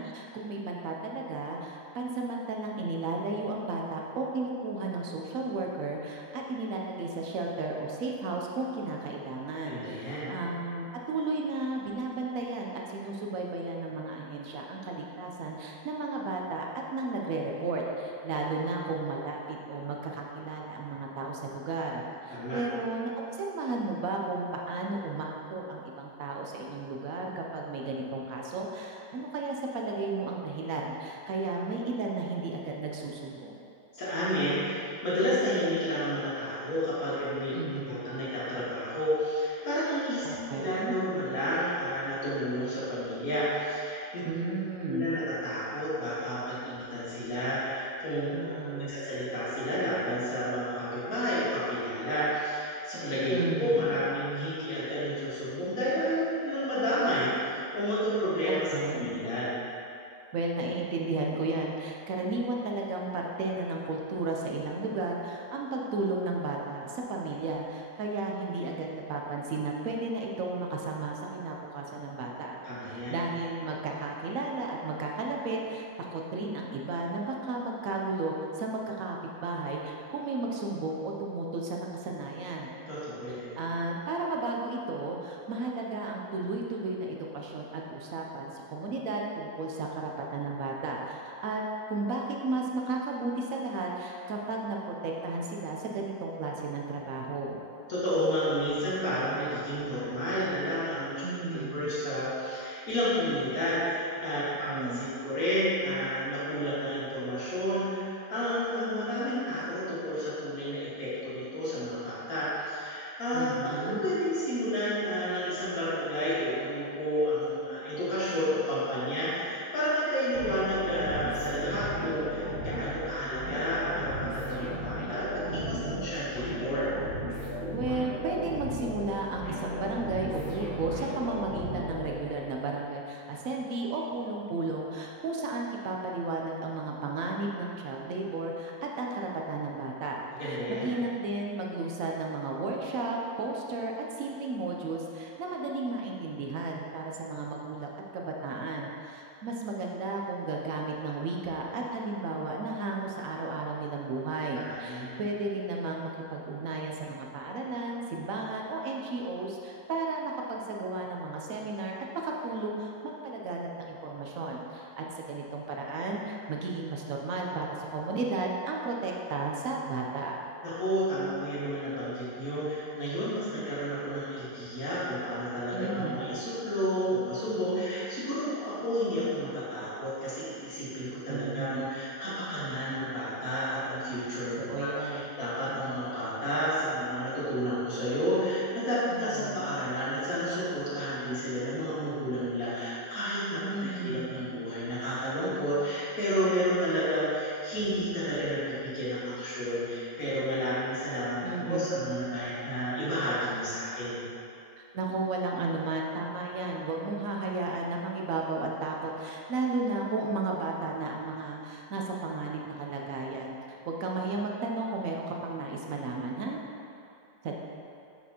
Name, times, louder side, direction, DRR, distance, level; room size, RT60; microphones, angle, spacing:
voice 1, 0.0-33.6 37.5-37.8 40.2-40.9 44.2-45.1 48.3-48.9 53.3-53.8 58.5-59.0 60.3-72.6 72.8-82.7 83.3-91.6 91.9-97.6 101.2-101.9 104.5-105.1 113.3-114.0 125.5-126.0 127.7-170.4 175.7-176.3 181.3-181.9 184.6-185.3 185.7-186.1 189.1-189.6 193.6-194.4 201.4-201.9 204.8-216.6 217.4-217.5, right 3 dB, 65° right, 0 dB, 0.8 m, -34 dB
voice 2, 9.6-10.3 22.3-22.6 33.9-44.2 44.9-58.7 58.9-59.5 72.6-73.2 82.9-83.6 97.9-126.9 140.4-140.9 154.5-155.2 170.6-204.2, equal, 50° left, -10 dB, 2.1 m, -31 dB
sound 1, 120.3-132.5, equal, 80° left, 2.1 m, -36 dB
6.1 x 5.8 x 2.9 m, 2.6 s
omnidirectional pair, 2.1 m